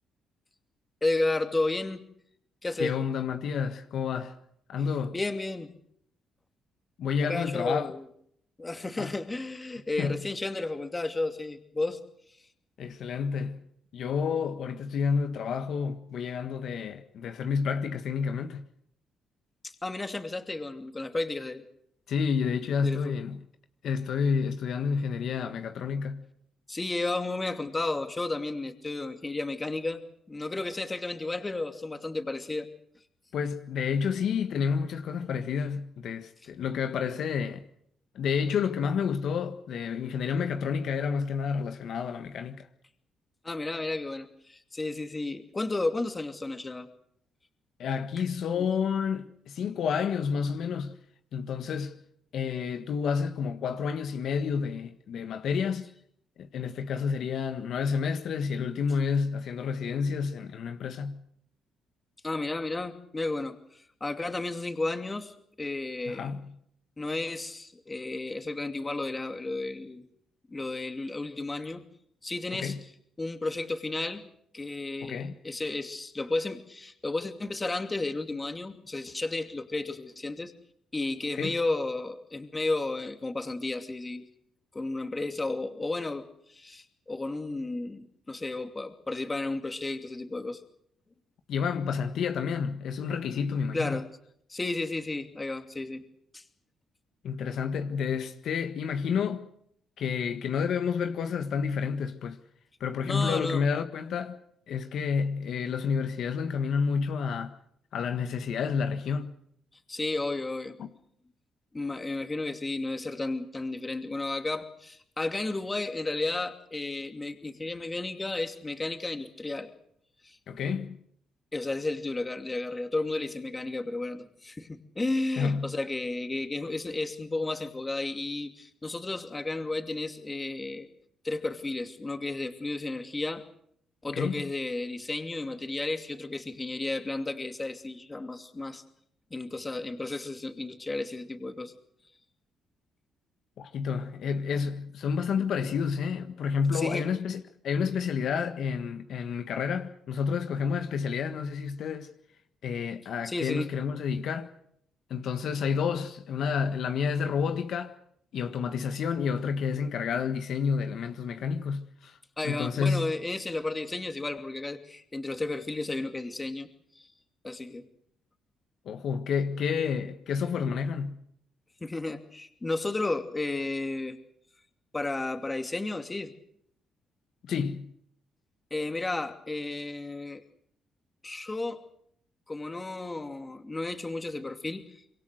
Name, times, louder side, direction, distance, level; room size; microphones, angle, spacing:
voice 1, 1.0-2.1 2.6-2.9 5.1-5.7 7.2-8.0 8.6-12.0 19.6-21.6 22.8-23.1 26.7-30.0 30.3-32.7 43.4-46.9 48.6-48.7 62.2-66.3 67.0-70.1 70.5-71.9 72.2-72.7 73.2-74.2 74.5-80.5 80.9-84.3 84.7-90.6 93.7-94.1 94.5-96.0 96.3-96.4 103.0-103.6 109.9-110.8 111.7-119.7 120.2-120.4 121.5-130.9 131.2-133.4 134.0-138.8 139.3-141.7 146.7-147.0 153.2-153.7 162.4-166.7 167.0-167.1 167.4-167.9 171.8-174.2 174.9-176.3 178.7-180.4 181.2-181.8 182.5-185.2, left 2 dB, 20° left, 2.6 m, -33 dB
voice 2, 2.8-4.4 4.7-5.1 7.0-7.9 9.0-9.1 10.0-10.2 12.8-13.6 13.9-18.6 22.1-23.4 23.8-26.2 33.3-37.6 38.1-42.7 47.8-51.0 51.3-51.9 52.3-55.9 56.4-61.2 66.1-66.5 72.6-72.8 75.0-75.3 81.3-81.5 91.5-94.0 97.2-99.5 100.0-102.4 102.8-104.4 104.7-107.5 107.9-109.3 110.8-110.9 120.5-121.0 125.4-125.8 134.1-134.3 143.6-152.1 152.6-154.5 155.1-157.9 158.3-162.2 162.4-163.1 168.8-171.2 177.4-177.9, left 6 dB, 70° left, 1.6 m, -30 dB
25.5 x 23.0 x 6.6 m
cardioid pair, 90°, 0 cm